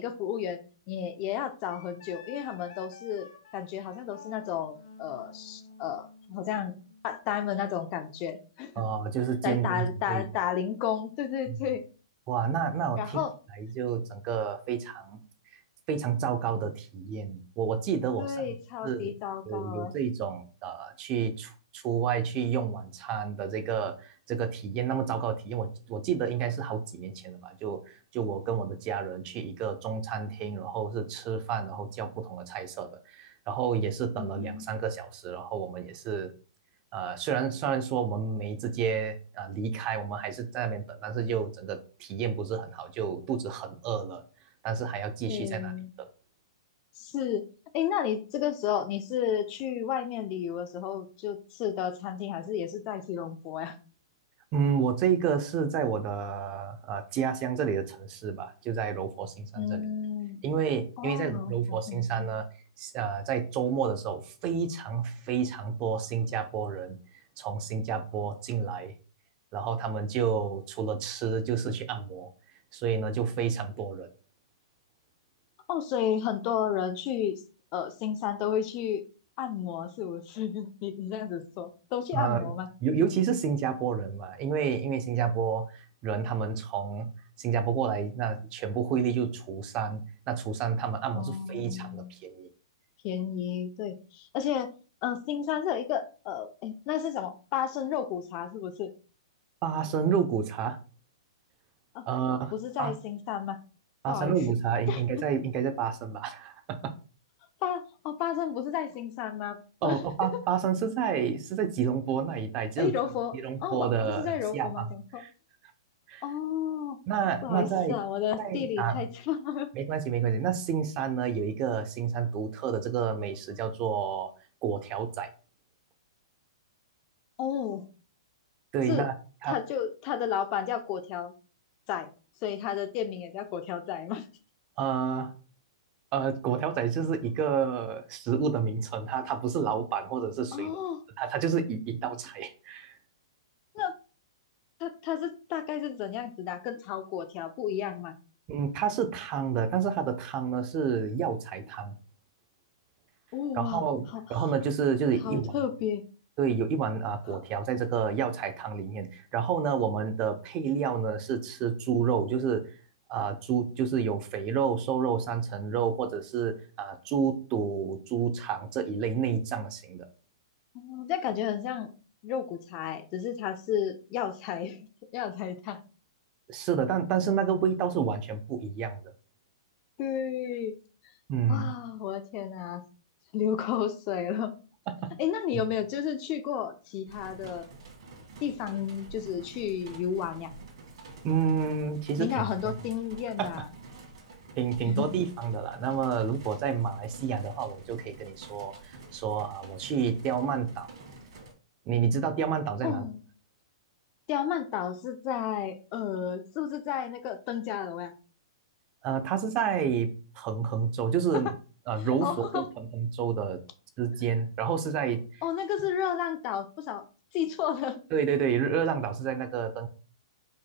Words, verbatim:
一个服务员也也要找很久，因为他们都是感觉好像都是那种呃呃好像diamond那种感觉哦，就是在打打打零工，对对对。哇，那那我听起来就整个非常非常糟糕的体验。我我记得我上次有有这种呃去出出外去用晚餐的这个这个体验，那么糟糕的体验，我我记得应该是好几年前了吧。就就我跟我的家人去一个中餐厅，然后是吃饭，然后叫不同的菜色的，然后也是等了两三个小时，然后我们也是。呃，虽然虽然说我们没直接呃离开，我们还是在那边等，但是就整个体验不是很好，就肚子很饿了，但是还要继续在那里等。嗯、是，哎，那你这个时候你是去外面旅游的时候就吃的餐厅，还是也是在吉隆坡呀？嗯，我这个是在我的呃家乡这里的城市吧，就在柔佛新山这里。嗯、因为因为在柔佛新山呢。呃，在周末的时候，非常非常多新加坡人从新加坡进来，然后他们就除了吃就是去按摩，所以呢就非常多人。哦，所以很多人去呃新山都会去按摩，是不是？你你这样子说，都去按摩吗？呃、尤尤其是新加坡人嘛，因为因为新加坡人他们从新加坡过来，那全部汇率就除三，那除三他们按摩是非常的便宜。哦便宜，对，而且呃，新山是有一个呃，哎，那是什么？巴生肉骨茶是不是？巴生肉骨茶？呃，不是在新山吗？巴生肉骨茶应应该在应该在巴生吧？巴哦，巴生不是在新山吗？哦，巴巴生是在是在吉隆坡那一带，只有吉隆坡的下方。哦，那那在我的地理太差了，没关系没关系。那新山呢有一个新山独特的这个美食叫做粿条仔。哦，对，那他就他的老板叫粿条仔，所以他的店名也叫粿条仔吗？呃呃，粿条仔就是一个食物的名称，他他不是老板或者是谁，哦、他他就是一一道菜。那它它是大概是怎样子的、啊？跟炒粿条不一样吗？嗯，它是汤的，但是它的汤呢是药材汤。哦，然后然后呢就是就是一碗特别，对，有一碗啊粿条在这个药材汤里面。然后呢，我们的配料呢是吃猪肉，就是啊、呃、猪就是有肥肉、瘦肉、三层肉，或者是啊、呃、猪肚、猪肠这一类内脏型的。哦，这感觉很像。肉骨茶，只是它是药材药材汤。是的，但但是那个味道是完全不一样的。对，嗯，哇，我的天哪，流口水了。哎，那你有没有就是去过其他的地方，就是去游玩呀？嗯，其实应该有很多经验啊。挺挺多地方的啦。那么如果在马来西亚的话，我就可以跟你说说啊，我去刁曼岛。你你知道刁曼岛在哪里？嗯、刁曼岛是在呃，是不是在那个登嘉楼呀？呃，它是在彭亨州，就是呃柔佛跟彭亨州的之间，然后是在哦，那个是热浪岛，不少记错了。对对对，热浪岛是在那个登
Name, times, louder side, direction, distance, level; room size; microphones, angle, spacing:
voice 1, 0.0-3.3 3.5-6.8 7.0-8.7 9.4-11.8 13.0-13.3 18.2-20.0 34.2-34.7 45.3-45.9 47.0-47.4 47.7-53.8 59.6-60.4 61.0-62.3 75.7-77.4 77.7-79.0 79.4-82.7 91.1-92.1 93.0-94.7 95.0-98.9 101.9-102.0 102.5-103.6 104.1-104.4 104.9-105.0 107.6-110.0 112.8-113.3 113.6-115.2 116.2-117.0 117.4-119.7 127.4-127.9 128.9-129.1 129.5-131.3 131.9-132.1 132.4-134.2 140.5-141.0 143.7-144.0 144.8-148.1 153.3-153.9 154.1-154.2 155.2-156.0 170.7-171.9 172.2-174.8 175.1-175.8 180.0-180.7 181.5-182.8 183.3-184.5 185.2-187.7 188.4-190.5 192.2-193.7 194.9-195.2 202.8-203.2 204.3-208.1 211.3-211.4 212.2-212.6 215.4-217.0 217.3-218.0, left 9 dB, 35° left, 0.6 m, -32 dB
Wind instrument woodwind instrument, 1.7-7.1, left 5 dB, 60° left, 1.5 m, -51 dB
voice 2, 8.8-10.2 11.5-11.6 12.3-13.2 13.6-15.2 15.9-18.4 18.8-19.1 19.5-36.3 36.9-44.2 44.6-45.7 46.0-46.1 54.5-59.8 60.4-62.4 62.8-67.0 67.4-68.9 69.5-72.3 72.7-74.1 82.1-82.5 82.8-87.1 87.4-92.5 99.6-100.8 102.1-102.5 102.8-102.9 104.0-106.9 109.8-112.9 113.3-114.9 115.2-115.3 116.1-116.2 117.1-117.9 118.4-119.0 119.8-124.3 124.6-125.3 128.7-129.1 129.4-129.5 134.8-135.3 136.1-140.8 141.2-143.0 148.5-152.0 153.5-155.5 156.4-162.7 163.1-170.1 176.5-179.1 181.3-181.7 184.9-185.1 191.2-192.7 193.4-193.5 194.6-200.9 201.9-203.0 209.0-211.5 211.9-213.6 214.0-215.3 218.1-219.9, right 7 dB, 35° right, 0.7 m, -30 dB
sound 1, 187.1-201.5, right 3 dB, 70° right, 1.9 m, -48 dB
5.1 x 3.9 x 2.2 m
hypercardioid pair, 135°, 3 cm